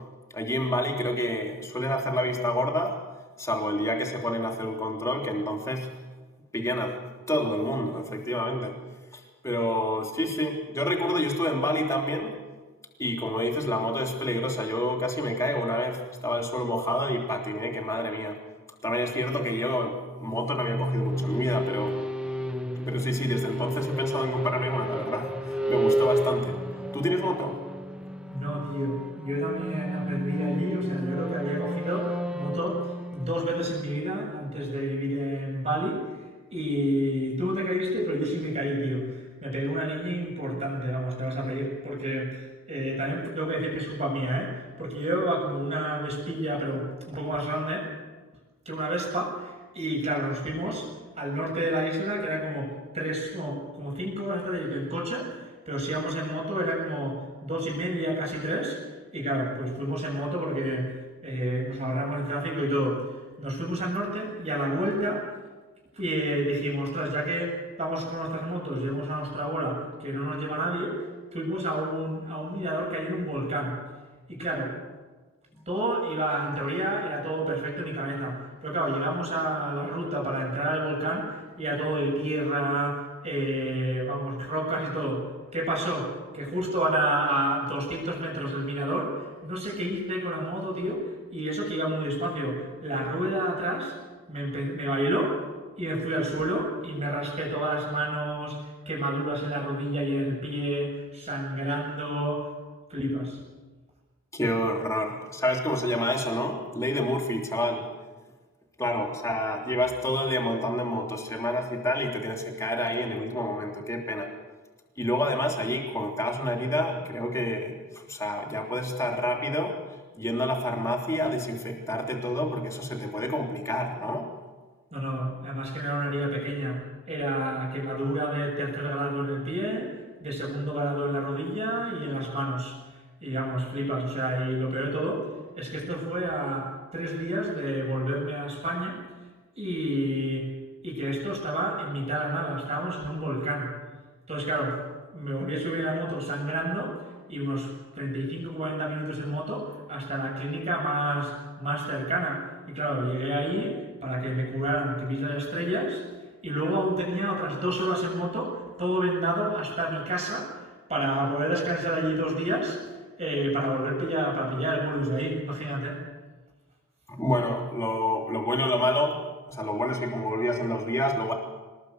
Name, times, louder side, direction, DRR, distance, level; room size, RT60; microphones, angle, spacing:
voice 1, 0.3-3.0 3.4-5.9 6.5-6.9 7.3-8.8 9.1-12.3 13.0-18.4 18.8-22.0 22.9-26.6 26.9-27.6 104.3-107.8 108.8-114.3 115.0-119.8 120.1-124.3 167.1-169.2 169.5-171.3, left 1 dB, 15° left, 1 dB, 3.3 m, -28 dB
sound 1, 20.2-34.8, equal, 5° right, 1.0 m, -31 dB
voice 2, 28.3-36.3 36.5-47.9 48.7-65.3 65.9-73.8 74.3-74.8 75.7-94.0 94.3-95.4 95.8-102.5 102.9-103.4 124.9-132.8 133.2-139.0 139.6-140.5 140.8-143.8 144.3-144.9 145.1-156.1 156.4-166.0, right 1 dB, 30° right, -1 dB, 7.0 m, -30 dB
25.0 x 20.0 x 8.1 m, 1.3 s
head